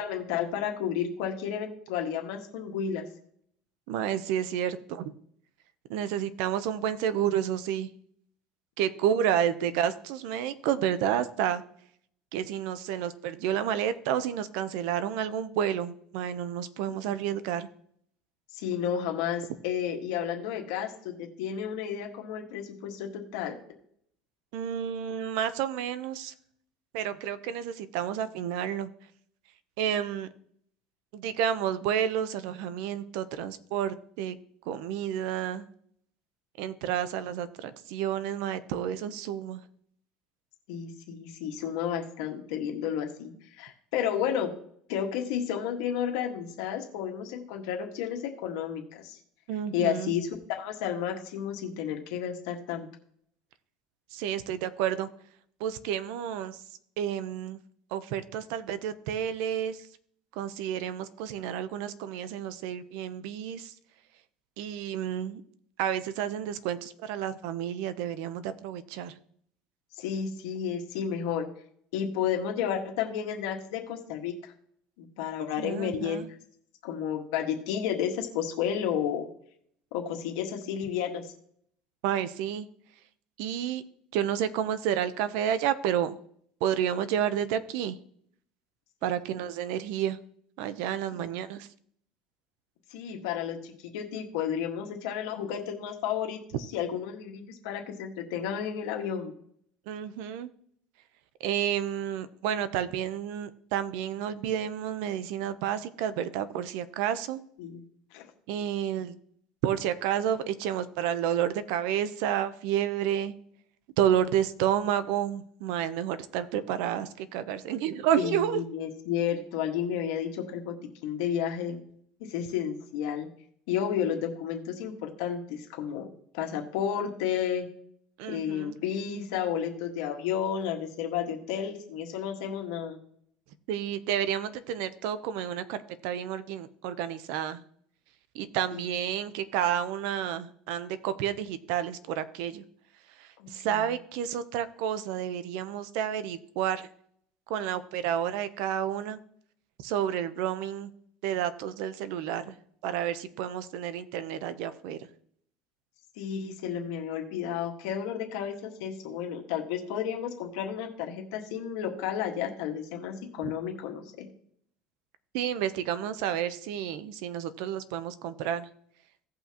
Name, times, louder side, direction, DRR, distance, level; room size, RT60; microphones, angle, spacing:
voice 1, 0.0-3.1 16.9-17.0 18.5-23.5 40.7-44.5 44.9-49.2 49.7-52.9 70.0-71.5 71.9-74.5 75.0-76.2 76.8-79.3 79.9-81.3 89.0-89.2 91.1-91.2 92.9-99.3 107.6-107.8 108.1-108.3 118.1-120.7 121.0-121.8 122.2-123.3 123.7-127.7 128.3-133.0 138.7-138.8 143.4-143.7 156.2-164.3, left 8 dB, 90° left, 2 dB, 1.7 m, -32 dB
voice 2, 3.9-5.1 5.9-7.9 8.8-11.6 12.3-17.7 24.5-26.3 26.9-28.9 29.8-30.3 31.1-34.4 34.7-35.7 36.6-39.6 49.5-50.1 54.1-55.1 55.6-56.6 57.0-57.6 57.9-59.9 60.3-63.7 64.6-65.4 65.8-69.2 75.6-76.3 82.0-82.7 83.4-83.8 84.1-86.2 86.6-88.0 89.0-90.2 90.6-91.7 99.9-100.5 101.4-107.4 108.5-109.2 109.6-113.3 114.0-118.6 128.2-128.7 133.7-137.6 138.3-142.6 143.2-146.9 147.5-149.2 149.8-150.9 151.2-152.5 152.8-155.1 165.3-168.7, right 10 dB, 80° right, 13 dB, 0.7 m, -30 dB
17.0 x 5.7 x 2.9 m, 0.65 s
cardioid pair, 130°, 2 cm